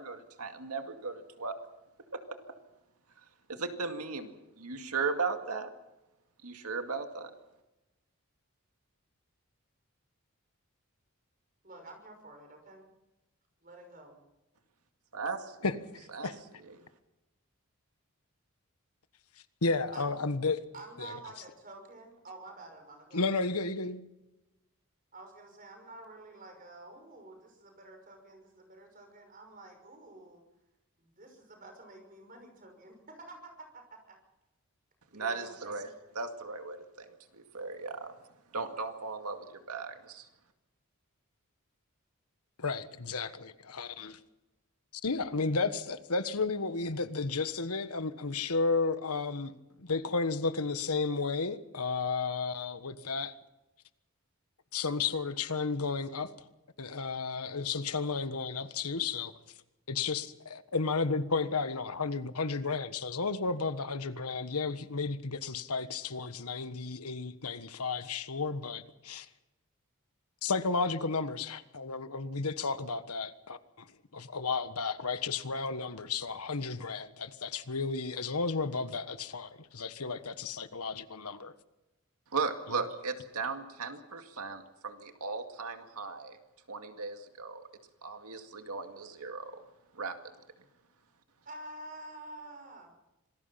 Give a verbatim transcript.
go to ten. I'll never go to twelve. It's like the meme. You sure about that? You sure about that? Look, I'm here for it, okay? Let it go. Fast, fast. Yeah, um, I'm big. I'm yeah, not like a token. Oh, my bad, Monica. No, no, you good, you good. I was gonna say I'm not really like a ooh, this is a better token. This is a better token. I'm like ooh, this is about to make me money token. That is the right. That's the right way to think. To be fair, yeah. Don't don't fall in love with your bags. Right. Exactly. Um, so yeah, I mean that's that's that's really what we the, the gist of it. I'm I'm sure um, Bitcoin is looking the same way uh, with that some sort of trend going up, uh, and some trend line going up too. So it's just, and mine did point out, you know, one hundred, one hundred grand. So as long as we're above the one hundred grand, yeah, we could, maybe could get some spikes towards ninety-eight, ninety-five, sure, but psychological numbers. Um, we did talk about that um, a, a while back, right? Just round numbers. So one hundred grand. That's that's really, as long as we're above that, that's fine, because I feel like that's a psychological number. Look, look, it's down ten percent from the all-time high twenty days ago. It's obviously going to zero rapidly. Ah.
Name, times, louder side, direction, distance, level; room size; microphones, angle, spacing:
voice 1, 0.0-1.6 2.1-2.5 3.5-4.3 4.6-5.7 6.4-7.3 15.1-15.6 16.1-16.8 35.1-38.1 38.5-40.3 82.3-86.4 86.7-87.7 88.0-89.6 89.9-90.2, right 4 dB, 90° right, 2.2 m, -37 dB
voice 2, 11.6-12.9 13.6-14.2 19.9-20.2 20.7-23.5 25.1-30.4 31.0-34.2 35.1-35.9 91.4-92.9, right 2 dB, 40° right, 5.9 m, -49 dB
voice 3, 19.6-20.6 21.0-21.1 23.1-24.0 42.6-44.2 45.0-49.5 49.8-53.3 54.7-56.3 56.8-59.3 59.9-69.2 70.4-73.6 74.1-81.5, left 4 dB, 85° left, 1.4 m, -33 dB
26.5 x 19.5 x 5.9 m
head